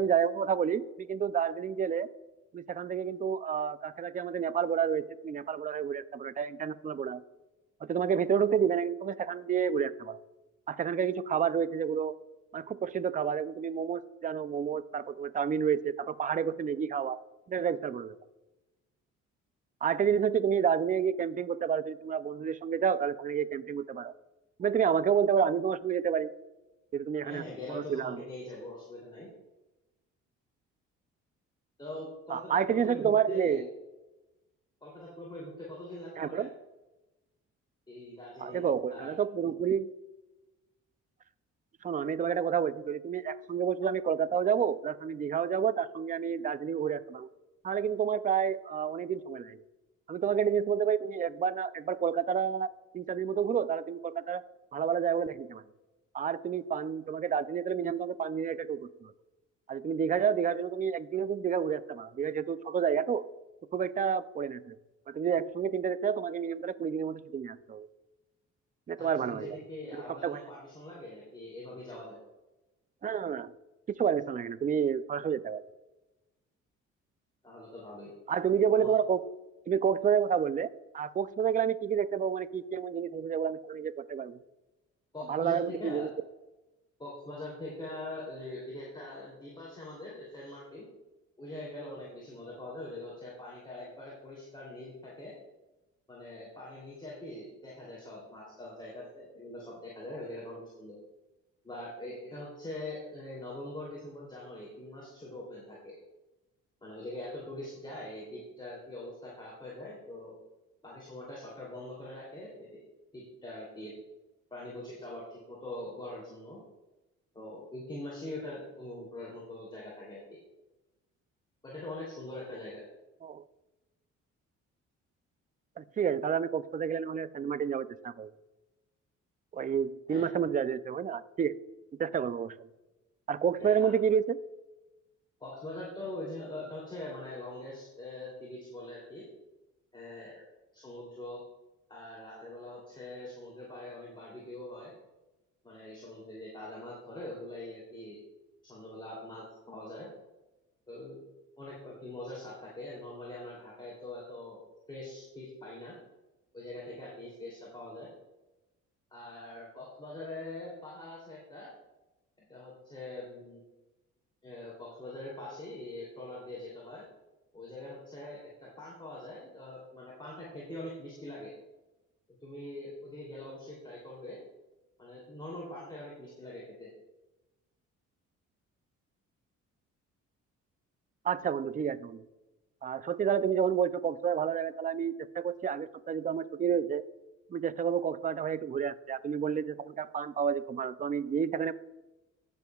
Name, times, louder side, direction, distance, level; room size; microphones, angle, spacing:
voice 1, 0.0-2.1 2.5-7.2 7.8-10.2 10.7-12.1 12.5-17.2 17.5-18.2 19.8-24.1 24.6-26.3 26.9-27.4 27.7-28.2 32.3-33.7 36.2-36.5 38.4-39.9 41.8-47.3 47.6-49.6 50.1-52.7 52.9-54.4 54.7-55.6 56.1-59.1 59.7-63.3 63.7-64.8 65.1-67.9 68.9-69.6 69.9-70.4 73.0-73.5 73.9-75.6 78.3-79.2 79.7-80.7 80.9-84.4 85.3-86.1 123.2-123.4 125.8-128.3 129.5-131.6 132.0-132.5 133.3-134.4 181.2-182.2 182.8-187.0 187.5-191.7, right 8 dB, 25° right, 0.4 m, -29 dB
voice 2, 27.2-29.3 31.8-33.6 34.8-36.5 37.9-39.1 69.0-72.2 77.4-78.1 78.8-78.9 85.1-86.1 87.0-90.9 91.4-95.3 96.1-101.0 101.6-106.0 106.8-110.3 110.8-112.8 113.1-113.9 114.5-116.6 117.3-120.4 121.6-122.9 130.1-130.3 133.6-133.9 135.4-139.2 139.9-140.4 140.7-141.4 141.9-144.9 145.6-148.2 148.6-150.1 150.9-151.2 151.6-155.9 156.5-158.1 159.1-161.7 162.5-163.6 164.4-167.1 167.5-171.5 172.4-174.4 175.0-176.9, left 1 dB, 15° left, 3.0 m, -43 dB
16.0 x 7.1 x 2.3 m
cardioid pair, 90°, 30 cm